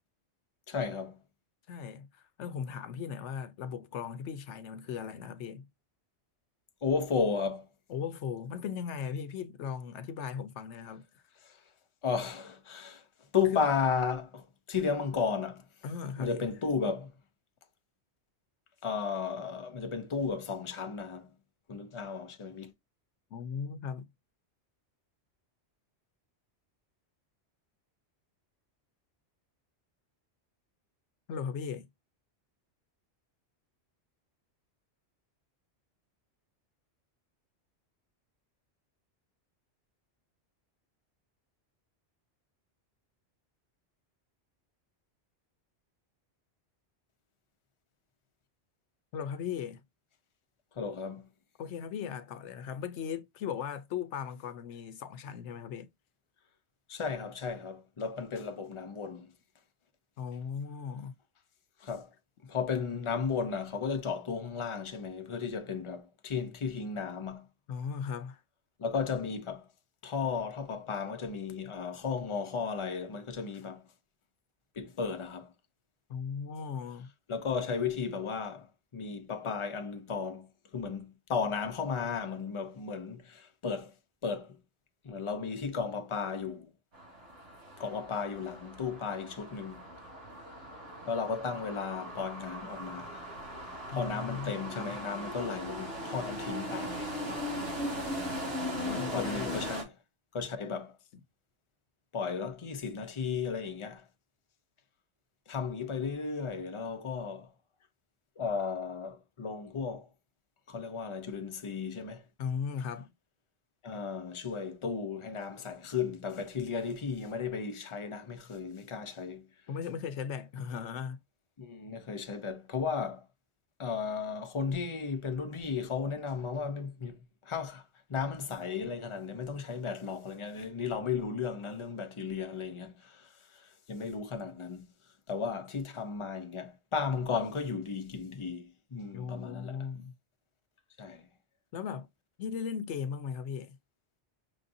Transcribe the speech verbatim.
ใช่ครับใช่เออผมถามพี่หน่อยว่าระบบกรองที่พี่ใช้เนี่ยมันคืออะไรนะครับพี่ โอเวอร์โฟลครับ Overflow มันเป็นยังไงอะพี่พี่ลองอธิบายผมฟังหนะครับเอ๋อตู้คือปลาที่เลี้ยงมังกรอ่ะอ๋อครัมันจะเป็นบพี่ตู้แบบเอ่อมันจะเป็นตู้แบบสองชั้นนะครับคุณนึกเอาใช่ไหมมิกอ๋อครับฮัลโหลครับพี่ฮัลโหลครับพี่ฮัลโหลครับโอเคครับพี่อ่ะต่อเลยนะครับเมื่อกี้พี่บอกว่าตู้ปลามังกรมันมีสองชั้นใช่ไหมครับพี่ใช่ครับใช่ครับแล้วมันเป็นระบบน้ำวนอ๋อครับพอเป็นน้ำวนอ่ะเขาก็จะเจาะตู้ข้างล่างใช่ไหมเพื่อที่จะเป็นแบบที่ที่ทิ้งน้ำอ่ะอ๋อครับแล้วก็จะมีแบบท่อท่อประปามันก็จะมีเอ่อข้องอข้ออะไรมันก็จะมีแบบปิดเปิดนะครับ อ๋อแล้วก็ใช้วิธีแบบว่ามีประปายอันหนึงต่อคือเหมือนต่อน้ำเข้ามาเหมือนแบบเหมือนเปิดเปิดเหมือนเรามีที่กรองประปาอยู่กรองประปาอยู่หลังตู้ปลาอีกชุดหนึ่งแล้วเราก็ตั้งเวลาปล่อยน้ำออกมาพอ๋ออน้ำมันเต็มใช่ไหมน้ำมันก็ไหลลงท่อน้ำทิ้งไปโอวันเคหนึ่งก็ใช้ก็ใช้แบบปล่อยแล้วยี่สิบนาทีอะไรอย่างเงี้ยทำอย่างนี้ไปเรื่อยๆแล้วเราก็ เอ่อลงพวกเขาเรียกว่าอะไรจุลินทรีย์ใช่ไหมอืมครับเอ่อช่วยตู้ให้น้ำใสขึ้นแต่แบคทีเรียที่พี่ยังไม่ได้ไปใช้นะไม่เคยไม่กล้าใช้ผมไม่เคยไม่เคยใช้แบตอ่าอืมไม่เคยใช้แบบเพราะว่าเอ่อคนที่เป็นรุ่นพี่เขาแนะนำมาว่าไม่มีถ้าน้ำมันใสอะไรขนาดนี้ไม่ต้องใช้แบตหรอกอะไรเงี้ยนี่เราไม่รู้เรื่องนะเรื่องแบคทีเรียอะไรเงี้ยยังไม่รู้ขนาดนั้นแต่ว่าที่ทำมาอย่างเงี้ยป้ามังกรมันก็อยู่ดีกินดีอืมโอ้ประมาณนั้นแหละใช่ แล้วแบบพี่ได้เล่นเกมบ้างไหมครับพี่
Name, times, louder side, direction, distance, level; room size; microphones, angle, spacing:
voice 1, 0.7-1.2 6.8-7.7 12.0-13.0 13.3-15.6 16.2-17.1 18.8-21.3 21.7-22.7 50.8-51.2 56.9-59.3 61.8-62.1 62.5-67.5 68.8-69.6 70.0-73.8 74.8-75.5 77.3-78.7 78.9-80.5 80.7-83.9 84.2-84.6 85.0-86.7 87.8-89.8 91.1-93.2 93.9-97.4 99.1-99.9 100.3-101.0 102.1-104.0 105.5-107.5 108.4-110.1 110.7-112.2 113.8-119.4 121.6-123.2 123.8-127.2 127.5-127.8 128.1-134.9 135.3-139.8 141.0-141.3, left 5 dB, 35° left, 0.6 m, -34 dB
voice 2, 1.7-5.7 7.9-11.1 13.5-13.6 15.8-16.4 23.3-24.1 31.3-31.9 49.1-49.8 51.6-55.9 60.2-61.2 67.7-68.4 76.1-77.1 93.9-95.0 98.8-99.6 112.4-113.1 119.7-121.2 139.1-140.1 141.7-142.1 142.4-143.8, left 7 dB, 85° left, 0.9 m, -37 dB
sound 1, 86.9-99.8, equal, 75° right, 2.0 m, -39 dB
6.1 x 2.6 x 2.6 m
omnidirectional pair, 1.2 m